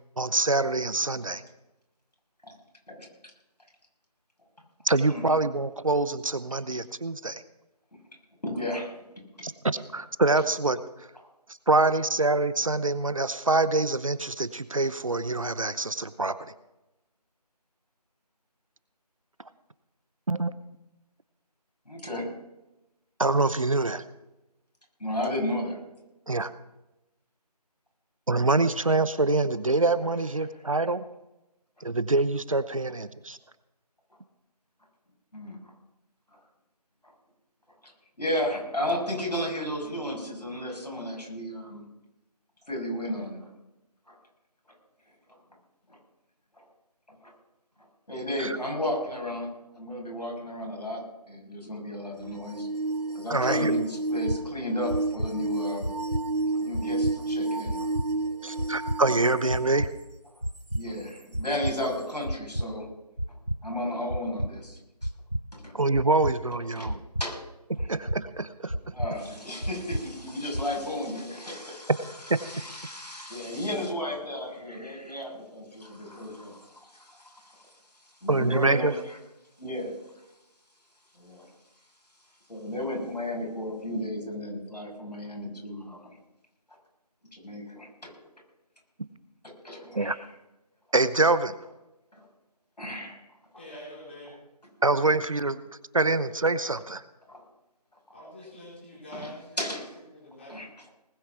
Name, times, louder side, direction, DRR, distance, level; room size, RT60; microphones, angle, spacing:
voice 1, 0.2-1.4 4.8-7.4 9.4-9.5 9.9-10.8 11.7-16.5 20.3-20.5 23.2-24.0 26.3-26.5 28.3-31.0 31.8-33.4 48.4-48.6 53.3-53.7 58.4-59.9 65.7-67.0 67.9-68.7 72.3-72.4 78.3-78.9 89.9-90.2 90.9-91.5 94.8-95.6 95.9-97.0, right 2 dB, 55° right, 14 dB, 0.8 m, -25 dB
voice 2, 5.0-5.4 8.4-8.9 21.8-22.3 25.0-25.8 35.3-35.7 37.8-37.9 38.2-41.8 42.7-43.5 44.1-44.2 45.3-45.4 45.9-46.0 46.6-46.7 47.2-47.3 48.1-52.7 53.1-55.9 56.6-57.9 58.4-58.5 60.7-62.9 63.6-65.1 65.5-65.8 66.7-67.4 67.7-67.9 68.8-77.7 78.0-79.2 79.6-79.9 81.1-81.5 82.5-86.1 87.3-88.1 89.4-90.2 92.1-92.2 92.8-93.2 97.3-97.4 99.1-99.3 99.6-99.9 100.5-100.9, left 1 dB, 80° left, 0 dB, 6.3 m, -34 dB
sound 1, 52.2-59.8 60.5-60.6 61.7-61.8, right 2 dB, 75° right, 1.3 m, -31 dB
sound 2, 54.1-54.4 54.9-55.3 55.8-56.2 56.7-57.1 57.6-58.1 58.6-59.0 59.5-59.9 60.4-60.8 61.3-61.7 62.2-62.7 63.2-63.6 64.1-64.5 65.0-65.4 65.9-66.3 66.8-67.3 67.8-68.2 68.7-69.1 69.6-70.0 70.5-70.6, equal, 35° left, 0.4 m, -30 dB
voice 3, 93.5-94.3 98.1-99.6 100.1-100.6, equal, 15° left, -6 dB, 3.8 m, -45 dB
19.5 x 8.0 x 5.9 m, 0.95 s
figure-of-eight pair, 170°, 21 cm